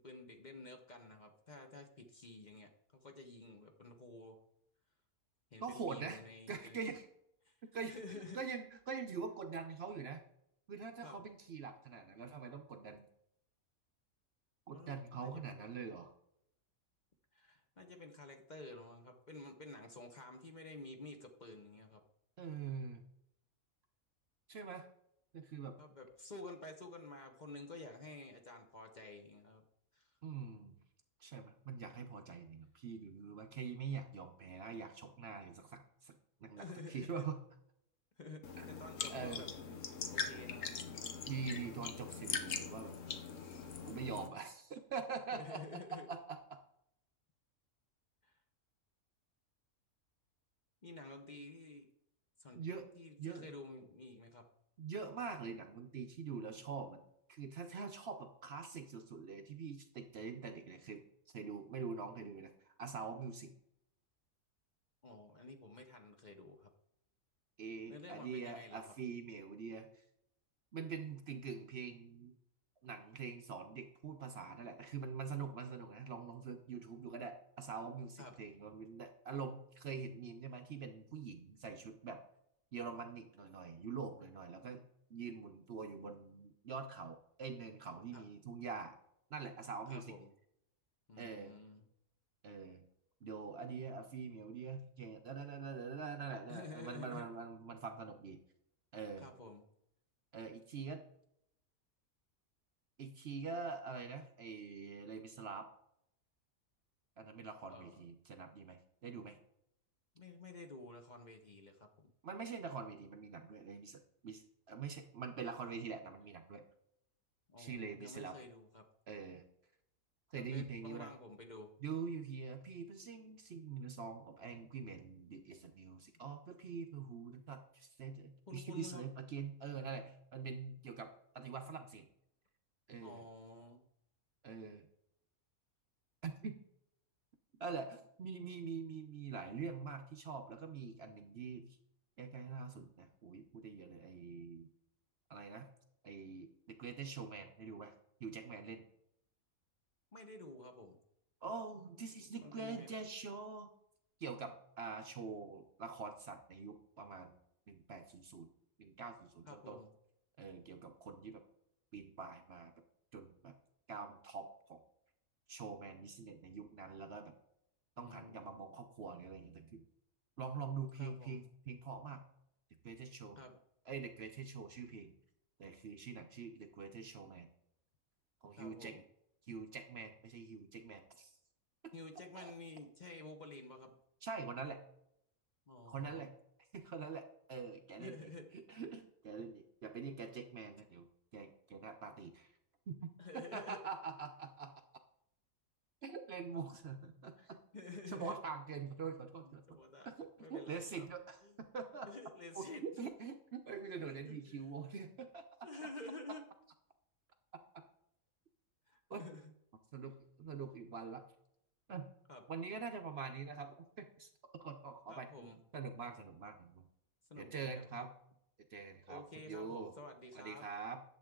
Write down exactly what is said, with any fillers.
ปืนเด็กเล่นเนิร์ฟกันนะครับถ้าถ้าผิดคีย์อย่างเงี้ยเขาก็จะยิงแบบเป็นครูเห็นก็เป็นมีโหดนะมอยู่ในก็ใน ก็ยังก็ยังก็ยังก็ยังถือว่ากดดันเขาอยู่นะคือถ้าคถ้าเขาเป็นรับคีย์หลักขนาดนั้นแล้วทำไมต้องกดดันกดมันดันเขาน่าจะขนาดนั้นเลยเหรอน่าจะเป็นคาแรคเตอร์เนอะครับเป็นมันเป็นหนังสงครามที่ไม่ได้มีมีดกับปืนอย่างเงี้ยครับเออใช่ไหมก็คือแบบก็แบบสู้กันไปสู้กันมาคนหนึงก็อยากให้อาจารย์พอใจอย่างเงี้ยครับอืมใช่ไหมมันอยากให้พอใจจริงๆพี่หรือว่าแค่ไม่อยากยอมแพ้แล้วอยากชกหน้าอยู่สักสักสักหนักๆสักทีว่า แต่ตอนจบก็แบบเออโอเคนะครับ ดีดีตอนจบสิดีหรือว่าแบบกูไม่ยอมอ่ะ มีหนังดนตรีที่สนเยอะที่เยอะ ที่เคยดูมีอีกไหมครับเยอะมากเลยหนังดนตรีที่ดูแล้วชอบมันคือถ้าถ้าชอบแบบคลาสสิกสุดๆเลยที่พี่ติดใจตั้งแต่เด็กเลยคือเคยดูไม่รู้น้องเคยดูไหมนะ A Sound of Music อ๋ออันนี้ผมไม่ทันเคยดูครับเอเนื้อเรื่องมันเป็นอะเดียยังไงเหรอครับอะฟีเมลเดียมันเป็นกึ่งกึ่งเพลงหนังเพลงสอนเด็กพูดภาษานั่นแหละแต่คือมันมันสนุกมันสนุกนะลองลองเซิร์ช YouTube ดูก็ได้ A Sound of ค Music รับเพลงมันเป็นอารมณ์เคยเห็นมีมใช่ไหมที่เป็นผู้หญิงใส่ชุดแบบเยอรมันนิกหน่อยๆยุโรปหน่อยๆแล้วก็ยืนหมุนตัวอยู่บนยอดเขาเอ้ยเนินเขาที่มีครับทุ่งหญ้านั่นแหละ A Sound ค of รับผ Music มอืเออมเออโดอะเดียอะฟีเมลเดียเกตนั่นนั่นนั่นนั่นนั่นนั่นแหละนั่นแหละมันมันมันมันมันฟังสนุกดีเออครับผมเอออีกทีก็อีกทีก็อะไรนะไอเลมิสลาฟอันนั้นเป็นละครเออเวทีจะนับดีไหมได้ดูไหมไม่ไม่ได้ดูละครเวทีเลยครับผมมันไม่ใช่ละครเวทีมันมีหนังด้วยเลมิสมิสเอ่อไม่ใช่มันเป็นละครเวทีแหละแต่มันมีหนังด้วยอ๋อชื่อเลมิสลาฟยังไม่เคยดูครับเออเคยได้ยินเพลงนี้ไหม ว่างๆผมไปดู Do you hear people sing sing the song of angry men This is the music of the people who do not set คุ we ณ should คุณ be ครับ slave again เออนั่นแหละมันเป็นเกี่ยวกับปฏิวัติฝรั่งเศสเออ๋ออเออ นั่นแหละมีมีมีมีมีหลายเรื่องมากที่ชอบแล้วก็มีอีกอันหนึ่งที่ใกล้ๆล่าสุดนะโอ้ยพูดได้เยอะเลยไออะไรนะไอ The Greatest Showman ได้ดูไหมฮิวแจ็คแมนเล่น ไม่ได้ดูครับผม Oh this is the มันเป็นยังไงครับ greatest show เกี่ยวกับอ่าโชว์ละครสัตว์ในยุคประมาณหนึ่งแปดศูนย์ศูนย์หนึ่งเก้าศูนย์ศูนย์ครับผมต้นๆเออเกี่ยวกับคนที่แบบปีนป่ายมาแบบจนแบบก้าวท็อปของโชว์แมนบิสเนสในยุคนั้นแล้วก็แบบต้องหันกลับมามองครอบครัวหรืออะไรอย่างเงี้ยแต่คือลองลองดูเพคลงเพลรับผมงเพลงเพราะมาก The Greatest Show ครับเอ้ย The Greatest Show ชื่อเพลงแต่คือชื่อหนังชื่อ The Greatest Showman ของฮิวแจ็คครับผมฮิวแจ็คแมนไม่ใช่ฮิวแจ็คแมน ฮิวแจ็คแมนนี่ใช่วูล์ฟเวอรีนป่ะครับใช่คนนั้นแหละอ๋อ คนนั้นแหละ คนนั้นแหละเออแกเล่นดีแกเล่นดีอย่าไปเรียกแกแจ็คแมนนะเดี๋ยวแกแกหน้าตาตี เล่นมุกเฉพาะทางเกินขอโทษขอโทษขอโทษสมมติว่าไม่เป็นเลไรคสซิ่งรับ ด้วย เลโอ้ยสิน เฮ้ยกูจะโดน เอ็น พี คิว โว้ยเนี่ยโอ๊ยสนุกสนุกอีกวันละอ่ะครับวันนี้ก็น่าจะประมาณนี้นะครับ ขอขอขคอไปรับผมสนุกมากสนุกมากสนุกมากสเดี๋ยวเจนุกอกันคมากเลยครัรับบเดี๋ยวเจอกันคโอรับเคคุณครัยูบผมสวัสดีสควัสดีรัคบรับ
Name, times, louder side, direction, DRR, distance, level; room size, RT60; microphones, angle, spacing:
voice 1, 0.0-4.4 5.5-6.8 7.4-7.6 7.9-8.4 11.0-11.2 14.7-15.6 17.3-22.0 25.8-29.6 29.9-30.1 36.6-37.3 38.2-39.5 40.1-40.8 45.3-46.1 48.2-48.3 50.8-51.9 52.4-52.6 53.0-54.5 65.0-66.7 67.9-68.8 78.2-78.4 88.1-88.2 89.9-90.3 91.1-91.9 96.5-97.3 99.2-99.6 107.7-107.9 110.1-112.1 117.5-118.8 120.3-121.7 126.1-126.2 128.5-129.1 133.0-133.8 150.1-151.0 152.1-153.0 159.5-159.9 168.0-168.6 171.0-171.4 173.4-173.6 178.6-179.0 181.9-184.0 185.7-186.3 188.0-188.5 193.2-193.8 197.4-197.5 197.7-198.4 199.4-200.1 200.4-201.1 201.4-201.6 202.0-203.1 204.2-204.7 205.6-206.5 208.9-209.5 212.3-212.4 215.1-215.6 217.3-218.1 219.1-220.7, left 2 dB, 35° left, 4 dB, 0.9 m, -51 dB
voice 2, 5.6-6.2 6.5-7.1 7.6-10.2 10.7-13.1 14.7-16.1 22.4-23.0 24.5-24.9 25.3-25.8 30.2-30.8 31.2-37.4 38.6-38.7 39.1-39.4 41.3-43.0 43.9-45.8 46.1-46.6 52.6-52.9 53.2-53.5 54.8-57.0 57.3-61.0 61.3-63.5 67.6-69.9 70.7-72.3 72.8-82.2 82.7-84.8 85.1-89.0 89.3-90.2 91.2-91.5 92.4-92.8 93.2-98.4 98.9-99.3 100.3-101.1 103.0-105.7 107.2-109.4 112.2-116.6 117.6-118.4 119.1-119.4 120.3-121.1 121.8-132.1 132.9-133.2 134.4-134.9 136.2-136.6 137.6-141.8 142.2-144.7 145.3-145.7 146.0-148.0 148.2-148.8 151.4-153.7 154.2-157.4 157.7-158.5 158.8-159.8 160.4-161.4 161.9-162.7 163.1-163.5 163.9-164.8 165.5-167.3 168.0-169.8 170.4-172.2 172.8-173.4 173.9-175.1 175.6-177.5 178.4-179.0 179.5-181.3 182.3-182.5 184.2-184.8 185.9-186.3 186.7-191.1 191.3-192.5 192.9-193.0 193.3-194.7 196.0-197.6 198.1-199.8 200.1-202.1 202.5-205.4 209.1-209.2 209.9-211.3 211.9-212.1 212.5-214.3 214.6-216.9 217.3-218.1 218.7-219.9 220.3-221.0, right 5 dB, 55° right, 7 dB, 0.9 m, -45 dB
sound 1, 38.4-44.3, left 6 dB, 65° left, 1.3 m, -42 dB
11.0 x 7.5 x 3.7 m, 0.75 s
omnidirectional pair, 1.5 m